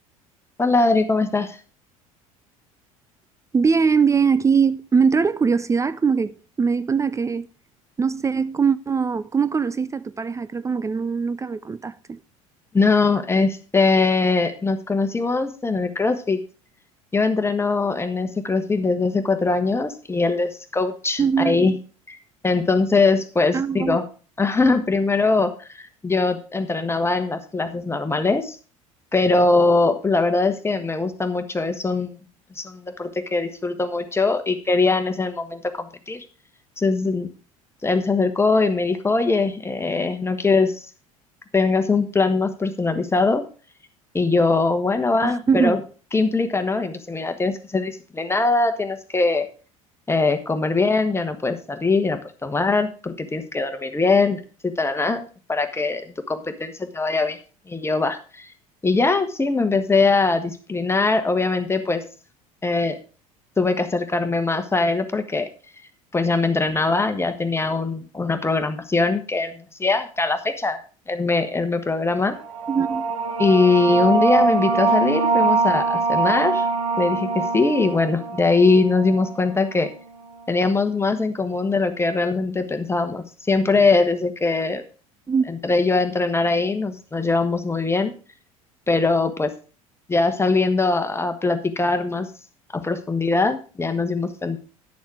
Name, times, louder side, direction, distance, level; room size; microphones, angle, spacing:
voice 1, 0.6-1.6 12.7-16.4 17.1-21.8 22.1-22.2 22.4-24.0 24.4-28.6 29.1-32.2 32.6-36.2 36.8-37.3 37.8-40.8 41.5-43.4 44.1-45.8 46.1-49.5 50.1-56.0 56.3-57.4 57.7-58.5 58.8-62.0 62.6-63.0 63.6-65.5 66.1-70.8 71.1-72.4 73.4-76.7 77.0-79.9 80.5-84.8 85.5-88.1 88.9-89.5 90.1-92.3 92.7-94.6, left 3 dB, 15° left, 1.4 m, -21 dB
voice 2, 3.5-7.5 8.0-12.2 21.2-21.7 23.5-24.0 45.2-45.8 72.7-73.1 85.3-85.5, right 5 dB, 15° right, 0.5 m, -21 dB
sound 1, 72.4-79.6, right 3 dB, 75° right, 1.2 m, -23 dB
11.0 x 7.1 x 4.9 m
figure-of-eight pair, 65°, 18 cm